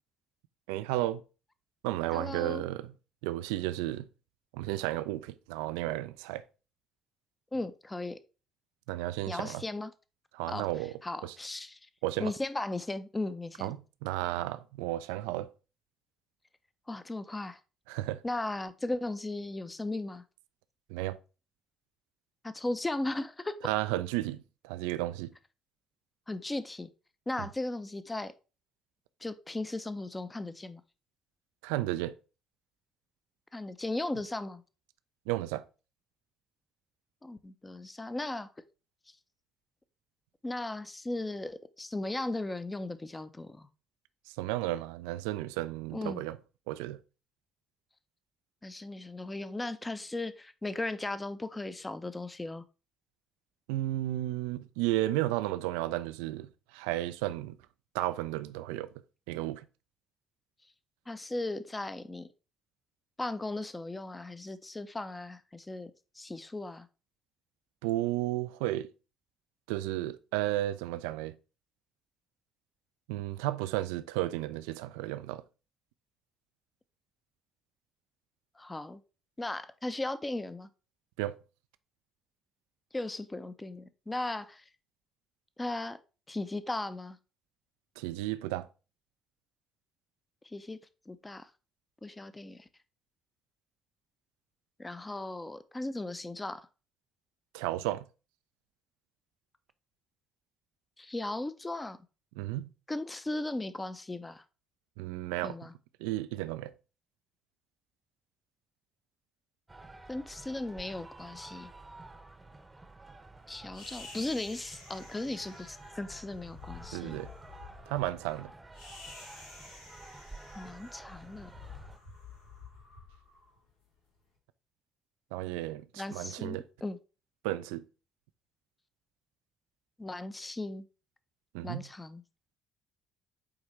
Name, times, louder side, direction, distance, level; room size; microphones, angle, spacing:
voice 1, 0.7-1.2 1.8-2.9 3.2-4.1 4.5-6.4 8.9-9.6 10.3-11.4 12.0-12.3 13.6-15.5 17.9-18.2 20.9-21.2 23.6-25.3 31.6-32.1 35.3-35.6 44.3-46.4 46.7-47.0 53.7-57.6 57.9-58.9 59.3-59.7 67.8-68.9 69.7-71.4 73.1-75.4 81.2-81.4 88.0-88.7 97.5-98.1 102.4-102.7 105.0-105.6 106.0-106.7 116.9-117.3 117.9-118.5 125.3-126.6 127.4-127.8 131.5-131.9, right 15 dB, 70° right, 0.3 m, -33 dB
voice 2, 2.1-2.6 7.5-8.2 9.3-9.9 10.5-10.7 11.0-11.8 12.2-13.7 16.9-17.6 18.2-20.2 22.4-23.7 26.3-26.9 27.3-28.3 29.2-30.8 33.5-34.6 37.2-38.5 40.4-43.7 45.9-46.2 48.6-52.6 61.1-62.3 63.2-65.9 66.2-66.9 78.6-79.0 79.4-80.7 82.9-84.6 85.6-86.0 86.3-87.2 90.5-90.8 91.1-91.5 92.0-92.7 94.8-96.7 101.0-102.0 102.9-104.4 105.4-105.7 110.1-111.7 113.5-117.2 120.5-121.5 126.0-127.0 130.0-130.9 131.6-132.2, left 2 dB, 20° left, 0.7 m, -37 dB
sound 1, 109.7-122.0, right 2 dB, 20° right, 0.8 m, -51 dB
sound 2, 113.7-124.1, left 4 dB, 80° left, 1.7 m, -51 dB
8.6 x 3.6 x 3.2 m
figure-of-eight pair, 45°, 0 cm